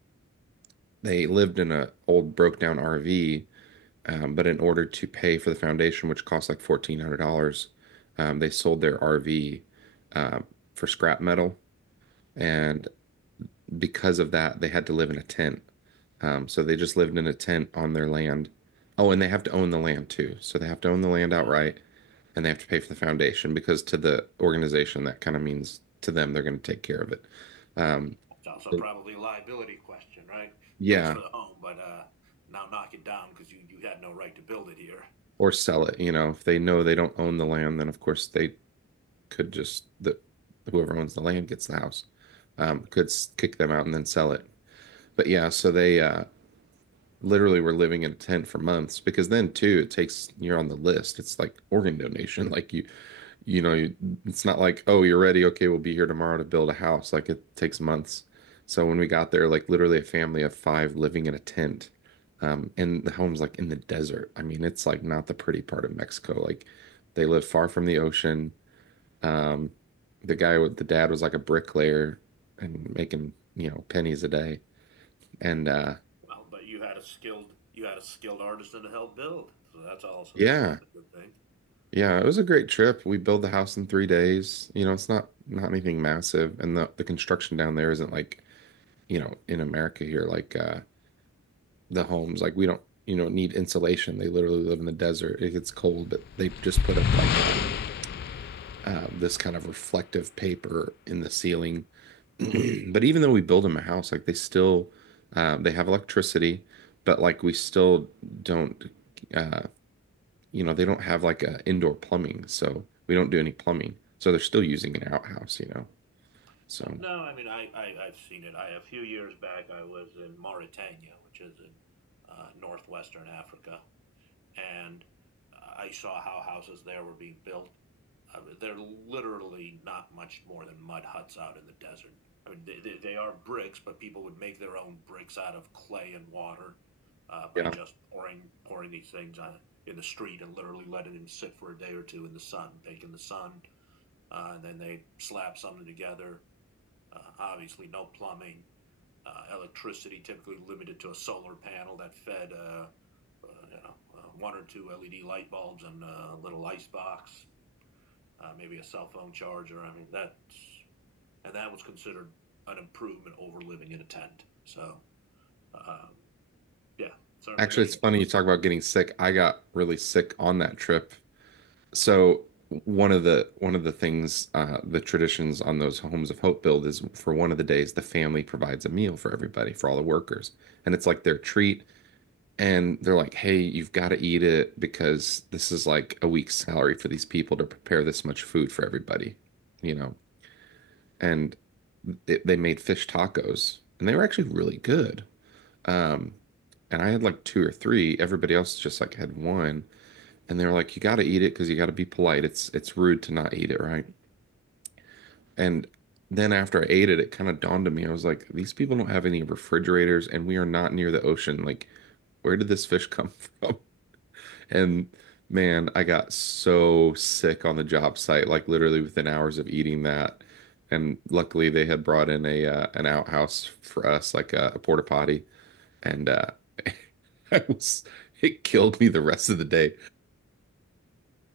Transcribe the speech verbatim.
they lived in a old broke down R V, um, but in order to pay for the foundation, which cost like fourteen hundred dollars, um, they sold their R V uh, for scrap metal, and because of that, they had to live in a tent. Um, so they just lived in a tent on their land. Oh, and they have to own the land too. So they have to own the land outright, and they have to pay for the foundation because to the organization, that kind of means to them they're going to take care of it. Um, it's also probably a liability question, right? Yeah. For the home, but uh, now knock it down because you, you had no right to build it here. Or sell it. You know, if they know they don't own the land, then of course they could just the whoever owns the land gets the house. Um, could kick them out and then sell it. But yeah, so they uh, literally were living in a tent for months because then too it takes you're on the list. It's like organ donation. Like you, you know, you, it's not like oh you're ready. Okay, we'll be here tomorrow to build a house. Like it takes months. So when we got there, like literally a family of five living in a tent, um, and the home's like in the desert. I mean, it's like not the pretty part of Mexico. Like they live far from the ocean. Um, the guy with the dad was like a bricklayer and making you know pennies a day. And uh well, but you had a skilled you had a skilled artisan to help build, so that's also yeah a good thing. Yeah, it was a great trip. We built the house in three days. You know, it's not not anything massive, and the the construction down there isn't like you know in America here like uh the homes like we don't you know need insulation. They literally live in the desert. It gets cold, but they just put up like uh, this kind of reflective paper in the ceiling. But even though we build them a house, like they still uh, they have electricity, but like we still don't uh, you know they don't have like a indoor plumbing, so we don't do any plumbing. So they're still using an outhouse, you know. So no, I mean I, I I've seen it. I a few years back I was in Mauritania, which is in uh, northwestern Africa, and I saw how houses there were being built. Uh, they're literally not much more than mud huts out in the desert. I mean, they, they, they are bricks, but people would make their own bricks out of clay and water uh, by yeah. just pouring pouring these things on, in the street and literally letting them sit for a day or two in the sun, bake in the sun. Uh, and then they slap something together. Uh, obviously, no plumbing. Uh, electricity typically limited to a solar panel that fed uh, uh, you know, uh, one or two L E D light bulbs and a little ice box. Uh, maybe a cell phone charger. I mean, that's, and that was considered an improvement over living in a tent. So, uh, yeah. Actually, it's funny you talk about getting sick. I got really sick on that trip. So one of the one of the things, uh, the traditions on those Homes of Hope build is for one of the days, the family provides a meal for everybody, for all the workers, and it's like their treat. And they're like, hey, you've got to eat it because this is like a week's salary for these people to prepare this much food for everybody, you know. And it, they made fish tacos, and they were actually really good. Um, and I had like two or three. Everybody else just like had one. And they were like, you got to eat it because you got to be polite. It's it's rude to not eat it, right? And then after I ate it, it kind of dawned on me. I was like, these people don't have any refrigerators, and we are not near the ocean. Like, where did this fish come from? And man, I got so sick on the job site, like literally within hours of eating that. And luckily they had brought in a uh, an outhouse for us, like a, a porta potty. And uh, I was, it killed me the rest of the day.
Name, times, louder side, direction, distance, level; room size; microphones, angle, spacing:
voice 1, 1.0-3.4 4.0-7.7 8.2-9.6 10.1-10.4 10.8-11.5 12.4-12.8 13.4-15.6 16.2-18.5 19.0-21.7 22.4-25.8 26.0-28.1 28.7-28.8 30.8-31.2 35.4-38.5 39.4-40.2 40.7-42.0 42.6-44.4 45.2-46.3 47.2-58.2 58.7-61.9 62.4-66.6 67.2-68.5 69.2-69.7 70.2-72.1 72.6-74.6 75.4-76.0 80.4-80.8 81.9-88.3 89.1-90.8 91.9-92.8 93.1-97.8 98.8-101.8 102.4-104.9 105.3-106.6 107.1-108.9 109.3-109.7 110.5-112.8 113.1-113.9 114.2-115.9 116.7-117.0 137.6-137.8 167.6-171.0 171.9-180.5 180.9-181.8 182.6-189.3 189.8-190.1 191.2-191.5 192.0-195.2 195.8-196.3 196.9-199.8 200.5-204.0 205.6-205.9 206.3-211.8 212.4-213.3 213.6-213.8 214.4-215.1 215.5-220.3 220.9-225.4 226.0-226.5 226.9-227.0 227.5-230.1, right 7 dB, 45° right, 0.3 m, -25 dB
voice 2, 28.4-32.1 32.5-35.1 42.6-42.7 76.3-80.7 81.1-81.3 116.8-121.7 122.3-123.9 124.5-125.0 125.5-127.7 128.3-132.2 132.5-136.7 137.3-139.6 139.9-143.6 144.3-146.4 147.1-148.7 149.2-152.9 153.4-157.4 158.4-160.8 161.4-162.3 162.7-164.4 164.7-165.0 165.7-166.2 167.0-168.0 226.0-226.2, right 5 dB, 80° right, 0.9 m, -41 dB
sound 1, 95.9-99.6, left 6 dB, 45° left, 0.3 m, -27 dB
6.8 x 3.7 x 5.6 m
head